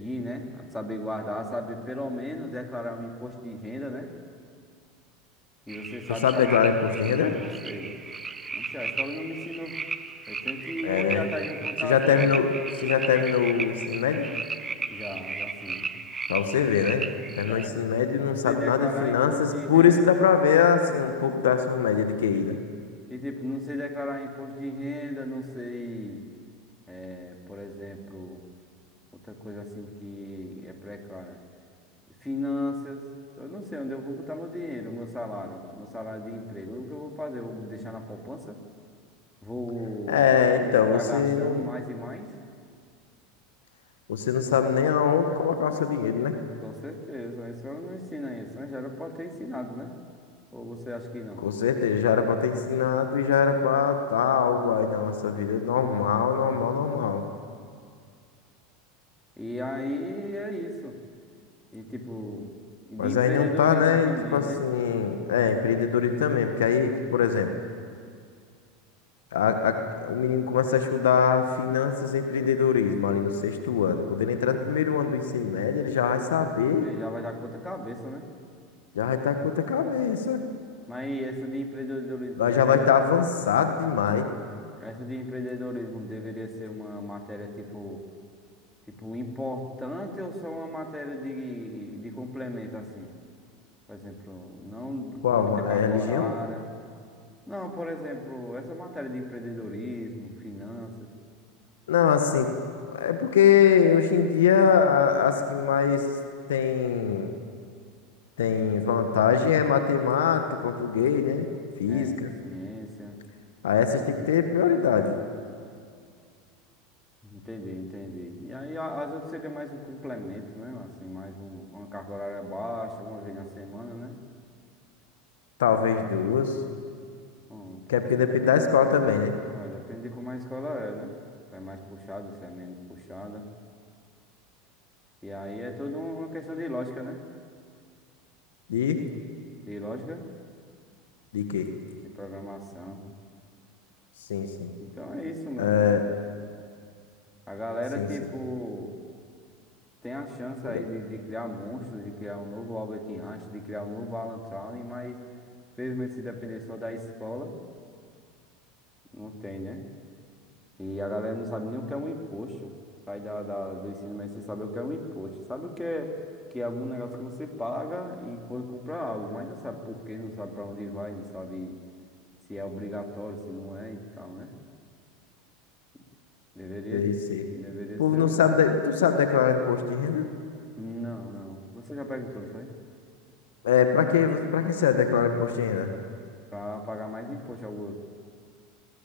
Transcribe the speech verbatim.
né? Saber guardar, saber pelo menos declarar um imposto de renda, né? E você sabe, sabe declarar imposto de renda? Não sei. A escola não me ensinou. Eu tenho que é, ir atrás de um contador. Você já terminou, você já terminou o ensino médio? Já, já sim. Pra você ver, né? Terminou o ensino médio e não sabe nada de finanças, por isso dá pra ver assim, um pouco da sua média de Q I, né? E tipo, não sei declarar imposto de renda, não sei, é, por exemplo, outra coisa assim que é precária. Finanças, eu não sei onde eu vou botar meu dinheiro, meu salário, meu salário de emprego. O que eu vou fazer? Eu vou deixar na poupança? Vou é, então, você não... mais e mais? Você não sabe nem aonde colocar o seu dinheiro, né? Com certeza, isso eu não ensina isso, né? Já era para ter ensinado, né? Ou você acha que não? Com certeza, já era para ter ensinado e já era para estar algo aí na nossa vida normal, normal, normal. E aí é isso. E tipo... Mas aí não tá, né? Tipo assim... É, empreendedorismo também, porque aí, por exemplo... A, a, o menino começa a estudar finanças e empreendedorismo ali no sexto ano. Quando ele entrar no primeiro ano do ensino médio, ele já vai saber. Ele já vai dar com outra cabeça, né? Já vai estar com outra cabeça. Mas essa de empreendedorismo. Mas já vai estar avançado demais. Essa de empreendedorismo deveria ser uma matéria tipo. Tipo, importante ou só uma matéria de, de complemento assim? Por exemplo, não. Qual? A religião? Não, por exemplo, essa matéria de empreendedorismo, finanças. Não, assim, é porque hoje em dia as que mais tem, tem vantagem é matemática, português, né? Física. É, ciência. Aí essas tem que ter prioridade. Entendi, entendi. E aí às vezes seria mais um complemento, né? Assim, mais um, uma carga horária baixa, uma vez na semana, né? Talvez duas. Que é porque depende da escola também, né? É, depende de como a escola é, né? Se é mais puxada, se é menos puxada. E aí é tudo uma questão de lógica, né? De? De lógica? De quê? De programação. Sim, sim. Então é isso, mano. É... A galera, sim, tipo, sim. Tem a chance aí de, de criar monstros, de criar um novo Albert Einstein, de criar um novo Alan Turing, mas infelizmente se depender só da escola, não tem, né? E a galera não sabe nem o que é um imposto. Sai da, da, do ensino, mas você sabe o que é um imposto. Sabe o que é, que é algum negócio que você paga e quando compra algo, mas não sabe por quê, não sabe para onde vai, não sabe se é obrigatório, se não é e tal, né? Deveria ser. Deveria o povo ser. Não sabe, tu sabe declarar imposto de renda? Não, não. Você já perguntou, foi? É, pra que, pra que você declara imposto de renda? Pra pagar mais imposto ao outro.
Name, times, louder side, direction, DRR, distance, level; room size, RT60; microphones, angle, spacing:
voice 1, 0.0-4.1 5.7-6.6 7.1-7.9 8.5-9.8 10.3-12.4 14.9-15.9 17.5-17.9 18.2-20.2 23.1-26.2 26.9-28.4 29.2-31.4 32.2-33.0 33.4-38.6 39.4-40.2 40.6-42.3 46.6-49.9 50.5-51.4 59.4-60.9 61.7-62.5 62.9-64.6 76.8-78.3 80.9-82.9 84.8-88.0 89.0-93.1 93.9-96.7 97.5-101.1 111.9-113.2 117.2-124.1 127.5-128.3 129.5-131.1 131.5-133.5 135.2-137.2 139.7-140.2 142.0-143.1 144.8-146.0 147.5-149.0 150.0-155.2 155.8-157.5 159.1-159.8 160.8-162.7 163.1-166.1 166.5-171.8 172.5-174.5 175.9-176.0 176.6-177.1 177.5-178.4 180.8-182.7 186.5-187.9, left 1 dB, 5° left, 2 dB, 3.8 m, -36 dB
sound 1, 5.7-17.7, right 4 dB, 20° right, 1.2 m, -35 dB
voice 2, 6.2-7.3 10.8-11.2 11.8-14.3 16.3-22.6 40.1-41.7 44.1-46.3 51.4-57.2 63.0-67.5 69.3-76.9 78.9-80.4 82.4-84.3 95.2-96.3 101.9-102.5 102.9-106.1 106.5-107.3 108.4-111.5 111.8-112.3 113.6-115.2 125.6-126.6 127.9-129.3 138.7-139.0 141.3-141.7 144.3-144.7 145.6-146.0 148.0-148.1 150.6-150.8 176.9-177.4 178.0-180.3 183.6-185.9, left 7 dB, 75° left, 8 dB, 1.6 m, -23 dB
21.5 x 20.5 x 9.1 m, 2.2 s
hypercardioid pair, 80°, 0 cm